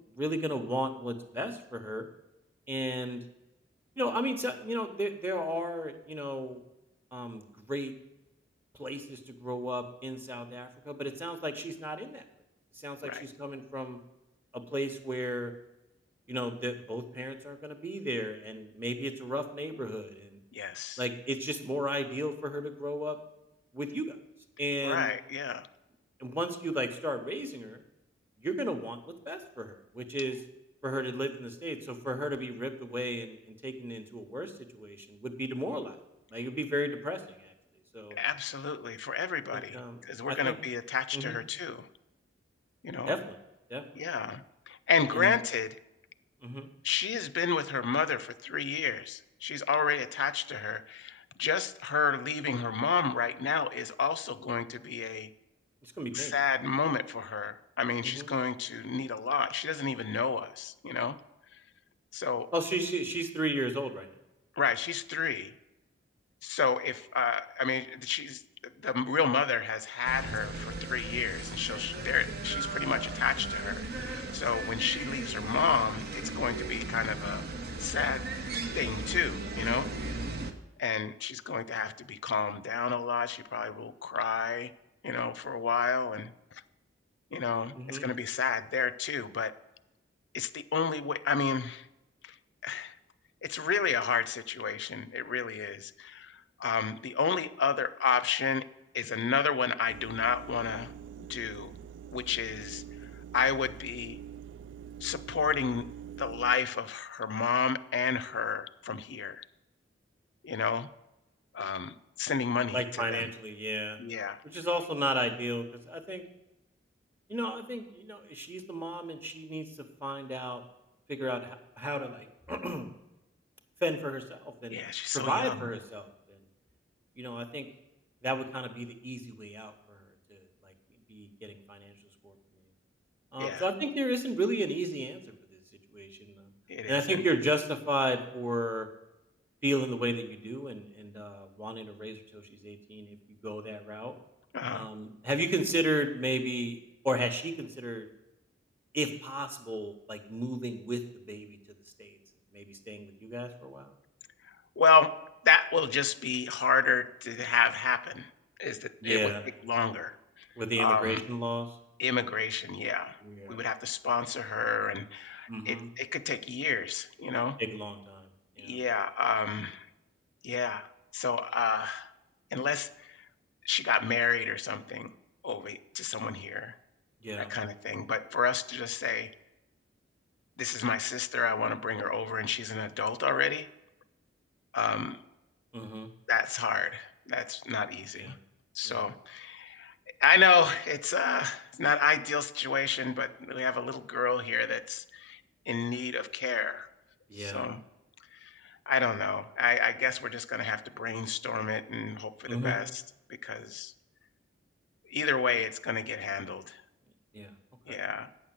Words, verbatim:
really gonna want what's best for her. And you know, I mean, so, you know, there there are you know um, great places to grow up in South Africa, but it sounds like she's not in that place. It sounds like she's Right. coming from a place where you know that both parents aren't going to be there, and maybe it's a rough neighborhood, and Yes. like it's just more ideal for her to grow up with you guys. And Right, yeah. and once you like start raising her, you're gonna want what's best for her, which is for her to live in the States. So for her to be ripped away and, and taken into a worse situation would be demoralizing. Like it would be very depressing actually. So Absolutely, for I think everybody, um because 'cause we're I gonna think be attached to her mhm, too, you know? definitely, definitely. Yeah. And And granted, mhm, she has been with her mother for three years. She's already attached to her. Just her leaving her mom right now is also going to be a it's gonna be painful. sad moment for her. I mean, she's Mhm. going to need a lot. She doesn't even know us, you know? So Oh, she, she she's three years old right now. right, she's three. So if, uh, I mean, she's the real mother has had her for three years, and so she there she's pretty much attached to her. So when she leaves her mom, it's going to be kind of a sad thing too, you know? And she's going to have to be calmed down a lot. She probably will cry, you know, for a while, and, you know, it's gonna Mhm. be sad there too, but it's the only way. I mean, it's really a hard situation. It really is. Um, the only other option is another one I do not want to do, which is I would be supporting the life of her mom and her from here, you know, um, sending money Like to them. financially, yeah. Yeah, Which is also not ideal because I think you know, I think, you know, she's the mom and she needs to find out, figure out how, how to like fend for herself and yeah, she's so provide for young. herself. And, you know, I think that would kind of be the easy way out for her to like be getting financial support from you. Um, Yeah, so I think there isn't really an easy answer for this situation. Um, it and I think isn't. you're justified for feeling the way that you do and, and uh, wanting to raise her till she's eighteen if you go that route. Uh-huh. Um, have you considered maybe, or has she considered if possible, like, moving with the baby to the States and maybe staying with you guys for a while? Well, that will just be harder to have happen. Is that it would Yeah, take longer. with the Um, immigration laws? Immigration, yeah. We would Yeah. have to sponsor her, and it Mhm. it could take years, you know? Take a long time, yeah. Yeah, um, yeah. So, uh, unless she got married or something over to someone here, that Yeah. kinda thing. But for us to just say, "This is my sister, I wanna bring her over, and she's an adult already," um, Mhm. that's hard. That's not easy. Yeah. Yeah. So I know it's uh it's not ideal situation, but we have a little girl here that's in need of care. Yeah. So I don't know. I, I guess we're just gonna have to brainstorm it and hope for the Mhm. best because either way it's gonna get handled. Yeah, okay. Yeah.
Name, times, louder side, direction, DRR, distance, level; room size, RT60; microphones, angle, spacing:
voice 1, 0.1-2.1 2.7-3.2 4.0-6.6 7.1-7.9 8.8-12.2 12.7-14.0 14.5-15.5 16.3-20.4 21.0-23.2 23.7-24.2 24.6-25.1 26.2-27.8 28.4-30.4 30.8-36.0 36.3-37.5 37.9-38.2 39.5-40.0 40.3-40.5 41.1-41.4 43.1-43.4 43.7-43.8 45.1-45.3 46.4-46.7 55.8-56.3 58.0-58.3 62.5-64.1 87.8-88.1 112.7-114.0 114.4-116.2 117.3-119.7 120.0-120.6 121.1-122.9 123.8-124.8 125.1-126.4 127.2-127.7 128.2-130.0 130.3-130.7 131.1-131.9 132.2-132.3 133.3-135.2 135.5-135.6 135.9-136.5 136.9-138.9 139.6-143.2 143.4-144.1 144.7-146.8 147.0-148.1 148.9-151.6 152.0-152.2 152.5-153.9 159.0-159.4 160.6-161.8 163.2-163.6 165.5-165.9 167.6-168.3 168.6-168.8 177.2-177.5 185.7-186.1 188.2-188.4 188.9-189.0 197.3-197.7 202.5-202.8 207.3-207.5 207.9-208.0, equal, 10° right, 6 dB, 1.0 m, -34 dB
voice 2, 20.5-21.0 24.8-25.7 38.1-41.9 42.8-43.1 44.0-45.7 46.8-55.3 56.1-61.2 62.1-62.5 64.6-65.5 66.4-77.4 77.8-78.3 78.7-79.9 80.8-84.7 85.0-86.6 87.3-89.5 90.3-91.8 92.2-92.3 92.6-92.9 93.4-98.6 98.9-100.9 101.3-101.7 102.1-102.8 103.3-104.2 105.0-105.8 106.1-109.4 110.4-110.9 111.5-113.3 114.0-114.4 124.7-125.7 133.4-133.6 136.7-137.2 144.5-144.9 154.8-155.1 155.4-158.3 158.6-159.3 159.6-160.4 160.8-161.2 162.0-163.2 163.5-167.6 168.6-169.9 170.4-170.9 171.1-172.1 172.5-173.2 173.6-175.1 175.4-176.8 177.4-179.3 180.6-183.7 184.7-185.2 186.3-188.4 188.7-189.9 190.2-195.4 195.7-196.9 197.4-197.8 198.3-203.0 203.4-203.9 205.1-206.8 207.9-208.3, left 6 dB, 70° left, 16 dB, 0.5 m, -30 dB
sound 1, 70.0-80.5, right 3 dB, 60° right, 1.0 m, -37 dB
fridge back, 99.9-106.6, right 8 dB, 90° right, 0.3 m, -45 dB
8.9 x 6.5 x 7.5 m, 0.95 s
head